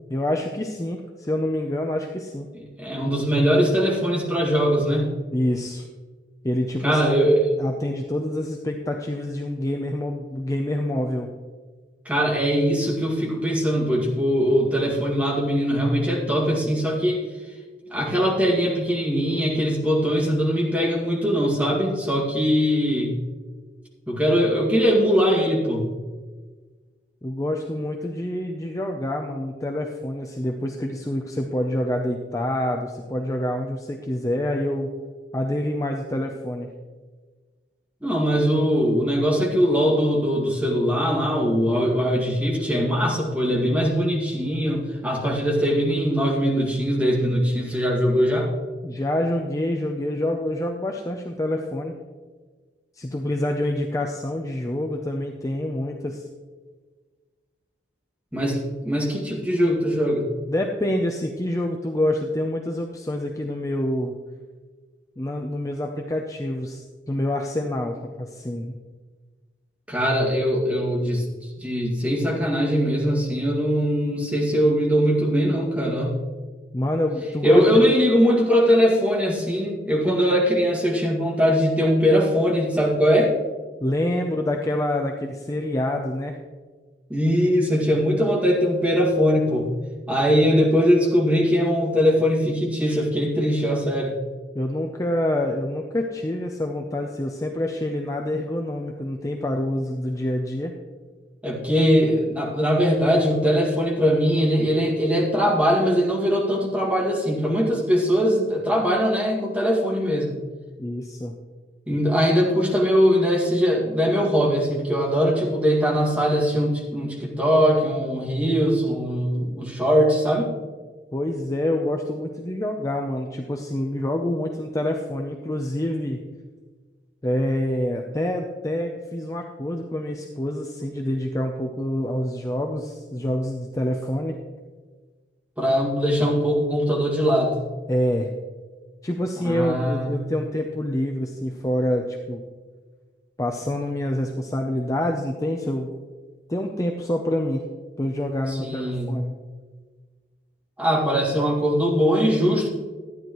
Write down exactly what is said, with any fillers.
Eu acho que sim, se eu não me engano, acho que sim. É um dos melhores telefones para jogos, né? Isso. Ele tipo Cara, assim, eu... atende todas as expectativas de um gamer, gamer móvel. Cara, é isso que eu fico pensando, pô. Tipo, o telefone lá do menino realmente é top, assim, só que aquela telinha pequenininha, aqueles botões ainda não me pega muito não, sabe? Só que eu quero, eu queria emular ele, pô. Eu gosto muito de, de jogar, mano, no telefone, assim, depois que eu descobri que você pode jogar deitado, você pode jogar onde você quiser, aí eu aderi mais o telefone. Não, mas o, o negócio é que o LoL do, do, do celular lá, o Wild Rift, é massa, pô, ele é bem mais bonitinho, as partidas terminam em nove minutinhos, dez minutinhos, você já jogou já? Já joguei, joguei, eu jogo, eu jogo bastante no telefone. Se tu precisar de uma indicação de jogo, também tenho muitas. Mas, mas que tipo de jogo tu joga? Depende, assim, que jogo tu gosta. Eu tenho muitas opções aqui no meu, na, nos meus aplicativos, no meu arsenal, assim. Cara, eu, eu de, de, sem sacanagem mesmo, assim, eu não sei se eu me dou muito bem não, cara. Mano, tu eu, eu nem ligo muito pro telefone, assim. Eu, quando eu era criança, eu tinha vontade de ter um perafone, sabe qual é? Lembro daquela, daquele seriado, né? Isso, eu tinha muita vontade de ter um perafone, pô. Aí depois eu descobri que é um telefone fictício, eu fiquei triste, ó, sério. Eu nunca, eu nunca tive essa vontade, assim, eu sempre achei ele nada ergonômico, não tem para o uso do dia a dia. É porque, na, na verdade, o telefone pra mim, ele, ele, ele é trabalho, mas ele não virou tanto trabalho assim. Pra muitas pessoas, trabalham, né, com telefone mesmo. Isso. Ainda custa meu, ainda seja, não é meu hobby, assim, porque eu adoro, tipo, deitar na sala e assistir um, um TikTok, um Reels, um, um Short, sabe? Pois é, eu gosto muito de jogar, mano, tipo assim, jogo muito no telefone, inclusive, é, até, até fiz um acordo com a minha esposa, assim, de dedicar um pouco aos jogos, jogos do telefone. Pra deixar um pouco o computador de lado. É. Tipo assim, ah. eu, eu tenho um tempo livre, assim, fora, tipo, passando minhas responsabilidades, não tem? Se eu tenho um tempo só pra mim, pra eu jogar no meu telefone. Ah, parece ser um acordo bom e justo.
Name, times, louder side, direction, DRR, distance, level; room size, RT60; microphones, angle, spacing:
voice 1, 0.1-2.5 5.3-5.9 6.4-7.1 7.6-11.3 27.2-34.9 35.3-36.7 48.8-51.9 53.0-56.2 60.5-64.1 65.2-66.8 67.1-68.8 76.7-77.8 83.8-86.4 94.5-100.7 110.8-111.3 121.1-126.2 127.2-134.4 137.9-138.3 139.0-142.4 143.4-145.9 146.5-147.7 148.0-149.3, left 1 dB, 20° left, 2 dB, 0.5 m, -27 dB
voice 2, 2.5-5.1 6.8-7.5 12.1-17.2 17.9-23.1 24.1-25.9 38.0-48.5 58.3-60.3 69.9-71.2 71.6-76.2 77.4-83.3 87.1-89.7 90.1-94.1 101.4-110.4 111.9-120.5 135.6-137.6 139.4-140.1 148.5-149.2 150.8-152.7, equal, 10° right, -3 dB, 2.0 m, -21 dB
13.0 x 9.6 x 3.0 m, 1.4 s
head